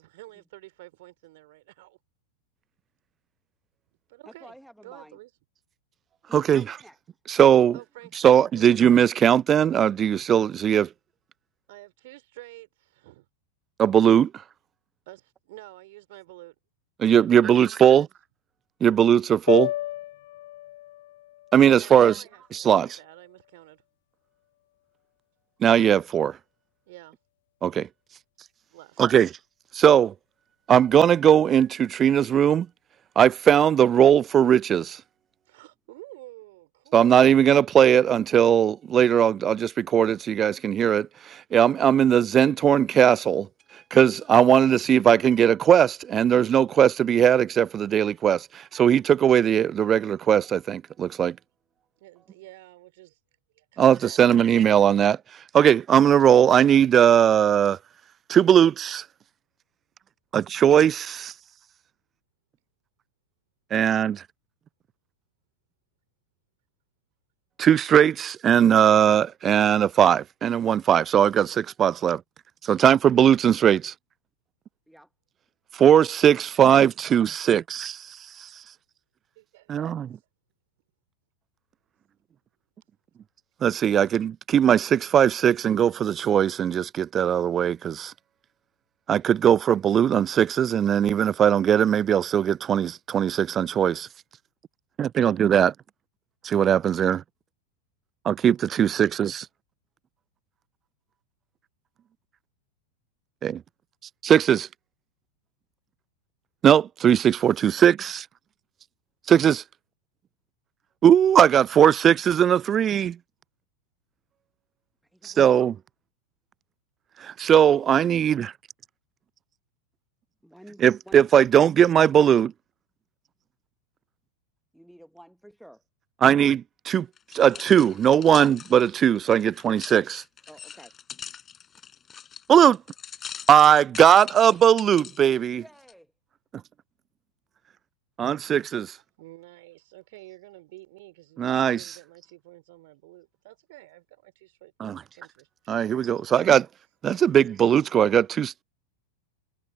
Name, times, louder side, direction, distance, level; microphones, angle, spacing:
voice 1, 0.0-2.0 4.1-4.6 4.8-5.3 7.7-8.8 11.7-13.3 15.1-16.6 17.2-18.1 21.6-23.8 26.9-27.2 28.7-29.1 35.5-37.2 52.0-53.1 53.6-54.9 76.8-76.9 77.3-77.4 79.4-79.8 139.2-144.7 145.2-146.2, right 19 dB, 50° right, 3.6 m, -48 dB
voice 2, 4.3-5.2 6.3-7.0 74.9-75.1 115.1-115.5 120.4-121.4 124.7-125.8 128.4-128.5 130.5-130.9 135.4-136.1, equal, ahead, 2.0 m, -50 dB
voice 3, 6.3-6.6 7.3-7.8 8.2-10.9 13.8-14.3 17.0-18.0 18.8-19.7 21.5-22.1 22.5-23.0 25.6-26.4 27.6-27.9 29.0-29.3 29.7-30.1 30.7-32.7 33.2-35.0 36.9-43.5 43.9-51.4 53.8-55.2 55.5-57.8 58.3-59.0 60.3-61.3 63.7-64.2 67.6-72.2 72.6-73.9 75.8-78.5 79.7-80.2 83.6-88.1 89.1-94.1 95.0-95.7 96.4-97.2 98.2-99.5 103.4-103.6 104.2-104.7 106.6-108.3 109.3-109.6 111.0-113.2 115.2-115.7 117.2-118.5 120.8-122.5 126.2-127.1 127.3-130.2 132.5-132.8 133.5-135.6 138.2-138.9 141.4-141.8 144.8-145.0 145.7-146.7 147.0-148.6, right 9 dB, 25° right, 0.5 m, -19 dB
sound 1, 19.5-23.7, left 15 dB, 55° left, 0.3 m, -33 dB
sound 2, 127.2-135.2 135.8-135.9, left 8 dB, 25° left, 6.9 m, -42 dB
figure-of-eight pair, 90°, 0 cm